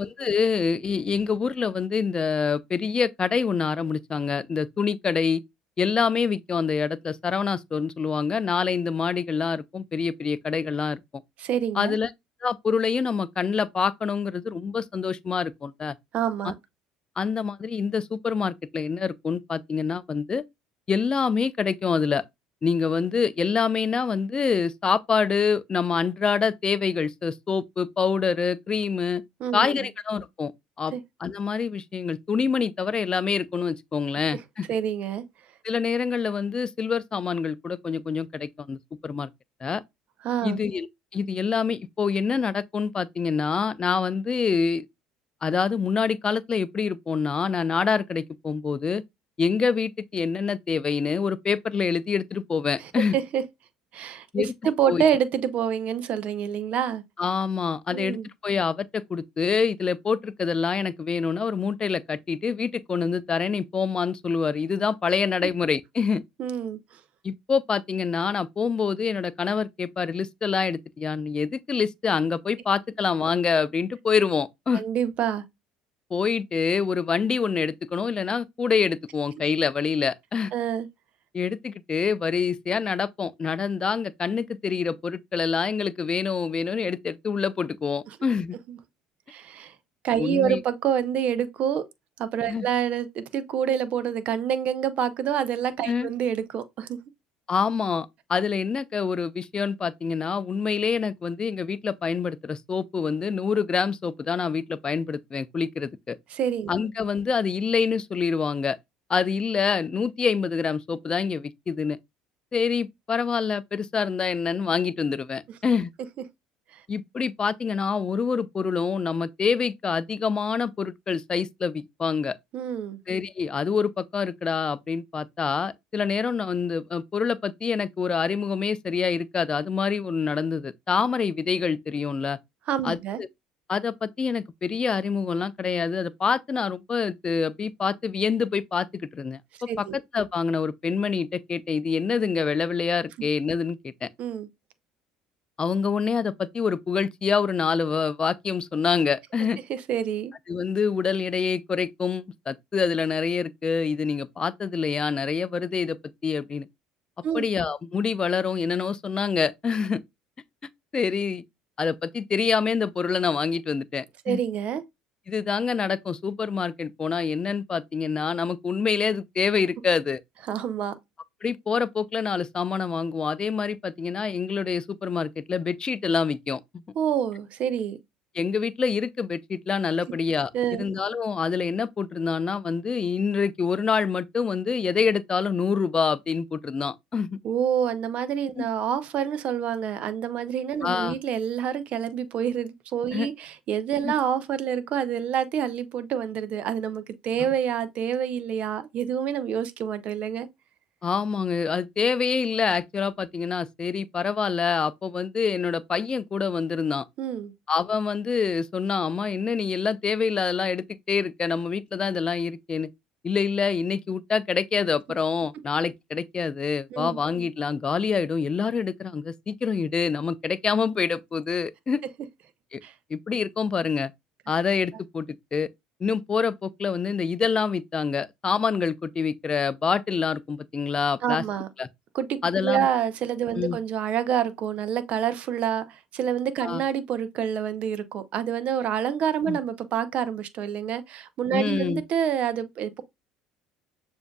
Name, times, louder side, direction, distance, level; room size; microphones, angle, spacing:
voice 1, 0.0-5.4 5.8-11.0 11.7-12.1 12.4-15.9 17.2-20.4 20.9-22.2 22.6-29.2 29.5-30.5 30.8-30.9 31.2-34.7 35.6-38.8 39.0-39.3 39.6-39.8 40.4-40.9 41.1-44.9 45.4-49.0 49.4-53.2 54.3-54.5 54.9-55.0 57.2-58.2 58.4-66.2 67.2-74.8 76.1-80.5 81.3-88.6 90.2-90.6 92.5-92.7 95.9-96.1 97.5-106.2 106.7-108.8 109.1-112.0 112.5-115.9 116.9-122.4 123.1-132.4 132.8-133.3 133.7-139.9 140.1-144.1 145.6-149.6 150.5-156.0 156.2-156.7 157.3-160.0 160.9-161.4 161.8-164.4 165.3-170.2 171.4-176.6 178.3-187.4 188.6-188.7 190.8-191.1 193.1-193.3 194.0-194.1 201.0-207.0 207.7-212.9 213.2-222.0 222.7-222.8 223.1-224.1 224.5-225.7 226.0-231.4 231.8-231.9 232.4-232.9 233.6-233.8 236.6-236.8 239.5-239.6 241.5-242.0, left 6 dB, 30° left, 0.4 m, -26 dB
voice 2, 11.4-12.0 16.1-16.5 29.4-29.9 30.9-31.0 34.7-35.2 40.2-40.6 53.1-53.4 53.9-57.0 57.9-58.3 66.4-66.8 74.7-75.4 80.5-80.9 88.7-88.8 89.3-89.7 90.0-91.8 92.2-97.0 106.3-106.7 116.7-116.8 122.5-123.0 132.7-133.2 139.7-139.9 144.2-144.5 149.7-150.3 157.2-157.4 164.3-164.8 170.5-170.9 176.9-178.0 180.5-180.9 187.4-200.5 207.2-207.5 216.9-217.2 222.8-222.9 231.2-231.7 232.1-243.0, right 9 dB, 55° right, 0.6 m, -27 dB
6.8 x 2.6 x 2.3 m
hypercardioid pair, 65°, 3 cm